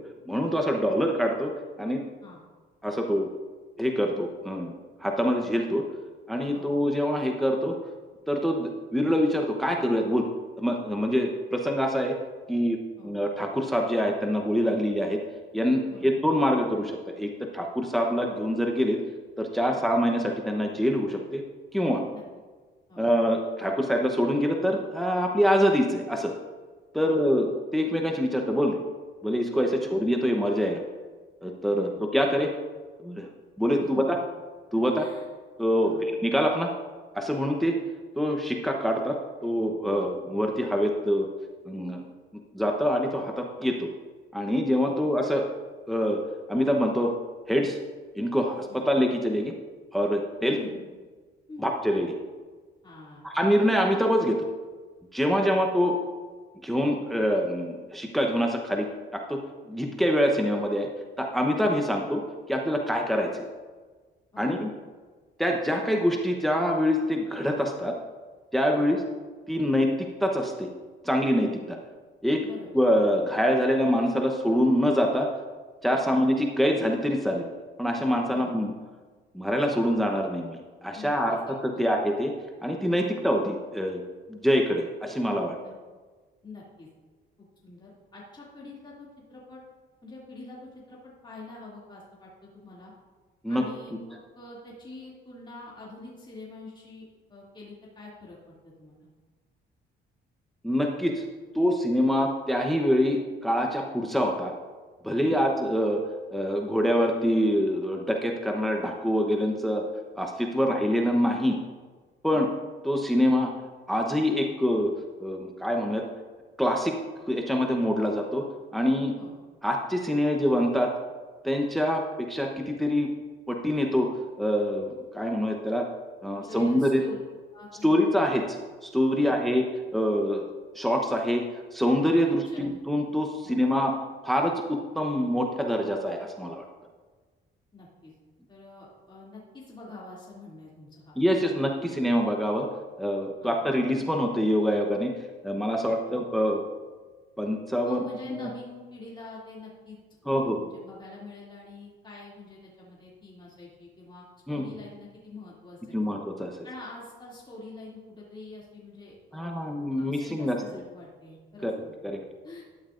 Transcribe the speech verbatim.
म्हणून तो असा डॉलर काढतो आणि असं तो हे करतो, हातामध्ये झेलतो आणि तो जेव्हा हे करतो तर तो वीरूला विचारतो काय करूयात बोल. म्हणजे प्रसंग असा आहे की ठाकूर साहेब जे आहेत त्यांना गोळी लागलेली आहे. यां हे दोन मार्ग करू शकतात. एक तर ठाकूर साहेबला घेऊन जर गेले तर चार सहा महिन्यासाठी त्यांना जेल होऊ शकते किंवा ठाकूर साहेबला सोडून गेलं तर आपली आझादीच आहे असं. तर ते एकमेकांशी विचारतं बोल बोले इसको ऐसे छोड़ दिया तो ये मर जाएगा तर तो क्या करे बोले तू बता तू बता तो निकाल अपना असं म्हणून ते तो शिक्का काढतात. तो वरती हवेत जातं आणि तो हातात येतो आणि जेव्हा तो असं अमिताभ म्हणतो हेड्स इनको अस्पताल लेके चलेगी और टेल भाग चलेगी. हा निर्णय अमिताभच घेतो. जेव्हा जेव्हा तो घेऊन शिक्का घेऊन असं खाली टाकतो जितक्या वेळा सिनेमामध्ये आहे तर अमिताभ हे सांगतो की आपल्याला काय करायचं आणि त्या ज्या काही गोष्टी ज्या वेळेस ते घडत असतात त्यावेळेस ती नैतिकताच असते, चांगली नैतिकता. एक घायल झालेल्या माणसाला सोडून न जाता चार सहा महिन्याची कैद झाली तरी चालेल पण अशा माणसांना मरायला सोडून जाणार नाही मी, अशा अर्थात ते आहे ते आणि ती नैतिकता होती जयकडे अशी मला वाटतं. नक्कीच खूप सुंदर. आजच्या पिढीतला तो चित्रपट म्हणजे पिढीला तो चित्रपट पाहायला हवं का असं वाटतं तुम्हाला? आणि नक्की मग त्याची तुलना आधुनिक सिनेमांशी केली तर काय फरक पडतो तुम्हाला? नक्कीच तो सिनेमा त्याही वेळी काळाच्या पुढचा होता. भले आज अ, अ, घोड्यावरती डकैत करणारे डाकू वगैरेंचं अस्तित्व राहिलेलं नाही, पण तो सिनेमा आजही एक अ, काय म्हणूयात क्लासिक याच्यामध्ये मोडला जातो आणि आजचे सिनेमे जे बनतात त्यांच्यापेक्षा कितीतरी पटीने तो अ, काय म्हणूयात त्याला अ, सौंदर्य स्टोरीचं आहेच. स्टोरी आहे, शॉट्स आहे, सौंदर्य दृष्टीतून तो सिनेमा फारच उत्तम मोठ्या दर्जाचा आहे असं मला वाटतं. नक्कीच. तर अ, नक्कीच बघावं असं म्हणणं आहे तुमचं हा. Yes, yes. नक्की सिनेमा बघावं. अ, तो आता रिलीज पण होतोय योगायोगाने. अ, मला असं वाटतं प हो, म्हणजे पंचावन्न नवीन पिढीला ते नक्कीच अ, हो, हो. म्हणजे बघायला मिळेल आणि काय म्हणजे त्याच्यामध्ये थीम असायची किंवा हं. स्टोरी लाईनला किती महत्त्व किती असायचं. महत्वाचं कारण असायचं. आजकाल स्टोरी लाईन कुठेतरी अशी म्हणजे अ, हां, अ, मिसिंग असते. सेंटरफेस झाल्यासारखं वाटते. खरंच ना. Correct, correct.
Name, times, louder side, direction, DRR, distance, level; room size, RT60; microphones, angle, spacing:
voice 1, 0.3-1.5 1.8-2.0 2.8-3.3 3.8-4.7 5.0-5.8 6.3-7.7 8.3-10.3 10.6-12.1 12.5-12.8 13.0-15.2 15.5-19.0 19.4-21.4 21.7-22.0 23.0-26.3 26.9-28.8 29.2-30.8 31.4-32.5 33.0-33.3 33.6-34.2 34.7-35.1 35.6-36.7 37.1-37.8 38.2-39.2 39.4-41.3 41.7-42.0 42.5-43.9 44.3-45.4 45.9-46.2 46.5-47.1 47.5-47.8 48.1-49.5 49.9-50.6 51.6-52.1 53.2-54.5 55.1-55.9 56.6-58.9 59.1-59.4 59.7-60.9 61.2-62.2 62.5-63.5 64.4-64.7 65.4-67.9 68.5-69.0 69.5-70.7 71.0-71.8 72.2-72.4 72.7-75.3 75.8-77.5 77.8-78.7 79.3-82.3 82.6-84.0 84.3-85.6 93.4-93.6 100.6-101.2 101.5-104.5 105.0-106.0 106.3-109.8 110.1-111.6 112.2-112.5 112.8-113.5 113.9-114.9 115.2-116.0 116.6-117.0 117.3-118.4 118.7-119.1 119.6-120.9 121.4-123.1 123.5-124.1 124.4-125.9 126.2-127.0 127.8-128.6 128.8-129.6 129.9-130.5 130.7-133.9 134.2-136.6 141.2-142.7 143.0-145.1 145.4-146.6 147.4-148.5 150.3-150.6 154.5-154.7 155.9-156.5 159.3-160.6 161.6-161.7 162.0-162.2, equal, ahead, 1 dB, 0.9 m, -25 dB
voice 2, 31.7-32.0 33.8-34.2 34.9-35.3 35.8-36.0 39.9-40.1 44.8-45.0 48.7-48.9 50.4-50.8 51.5-51.8 52.8-53.3 55.3-55.7 64.3-64.6 68.8-68.9 72.4-72.8 76.1-76.2 78.3-78.6 80.9-81.4 81.7-81.9 83.0-83.3 85.6-85.7 86.4-86.9 87.4-89.6 90.0-92.9 93.5-99.1 105.3-105.5 110.6-110.8 112.3-112.5 119.2-119.3 126.3-127.2 127.5-128.0 129.1-129.4 132.3-132.8 133.4-133.7 137.7-138.1 138.5-141.6 143.4-143.6 145.9-146.3 147.8-150.0 150.2-156.2 156.6-161.9 162.4-162.6, left 2 dB, 25° left, -5 dB, 2.6 m, -45 dB
12.5 x 9.8 x 2.6 m, 1.4 s
cardioid pair, 90°, 20 cm